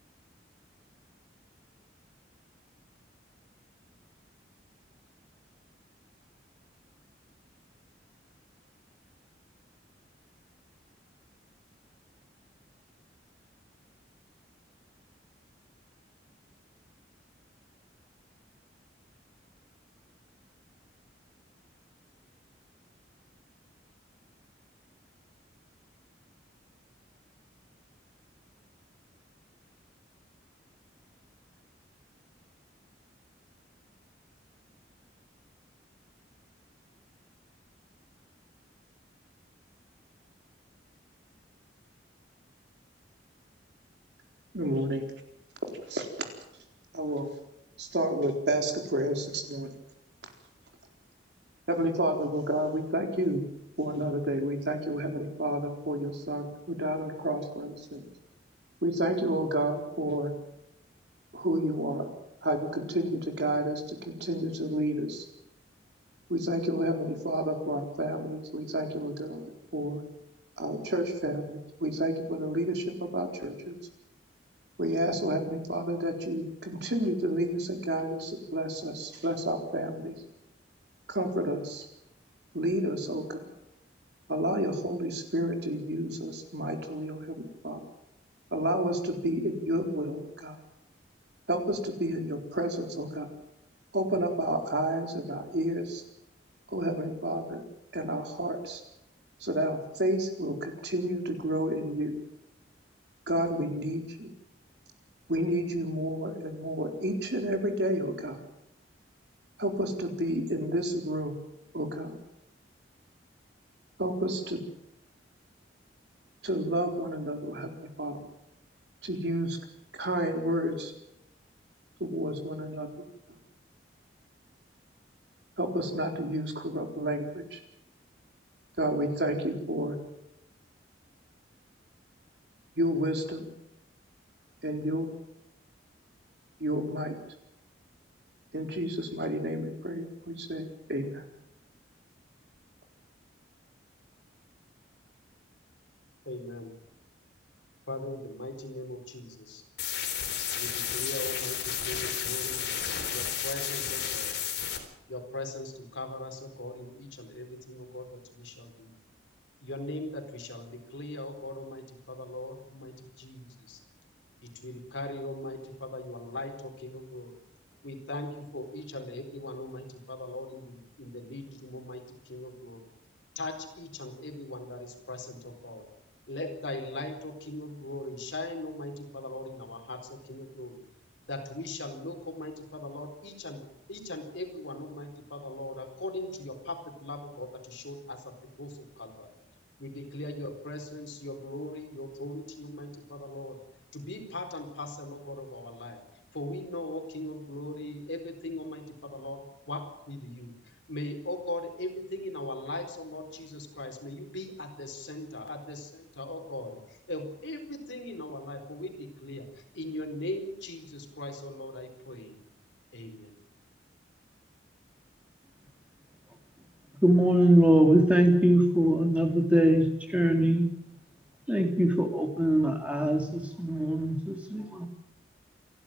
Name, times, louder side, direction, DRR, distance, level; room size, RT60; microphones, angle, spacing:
voice 1, 44.5-45.0 45.9-46.1 46.9-47.3 47.8-49.8 51.7-53.4 53.8-58.1 58.8-60.3 61.3-62.1 62.4-65.2 66.3-70.0 70.6-73.8 74.8-80.1 81.1-81.9 82.5-83.5 84.3-87.8 88.5-90.5 91.5-93.3 93.9-96.0 96.7-97.6 97.9-98.8 99.4-102.1 103.3-104.3 105.3-108.4 109.6-111.4 111.7-112.2 114.0-114.6 116.4-118.2 119.0-119.6 119.9-120.9 122.0-122.9 123.3-123.4 125.6-127.6 128.8-130.0 132.8-133.5 134.6-135.1 136.6-137.2 138.5-141.2, right 1 dB, 65° right, 4 dB, 4.2 m, -30 dB
voice 2, 146.3-146.7 147.9-149.6 150.6-154.4 155.1-159.0 159.6-163.8 164.4-167.4 167.8-172.9 173.4-175.8 176.3-180.8 181.3-189.3 189.8-193.6 193.9-196.0 196.3-199.4 199.7-212.4 212.9-213.4, left 1 dB, 90° left, 5 dB, 4.4 m, -39 dB
sound 1, 149.8-154.8, left 9 dB, 65° left, 3.9 m, -32 dB
voice 3, 217.0-220.7 221.5-224.9, right 1 dB, 5° right, 4 dB, 3.2 m, -23 dB
28.5 x 12.0 x 9.0 m, 0.84 s
head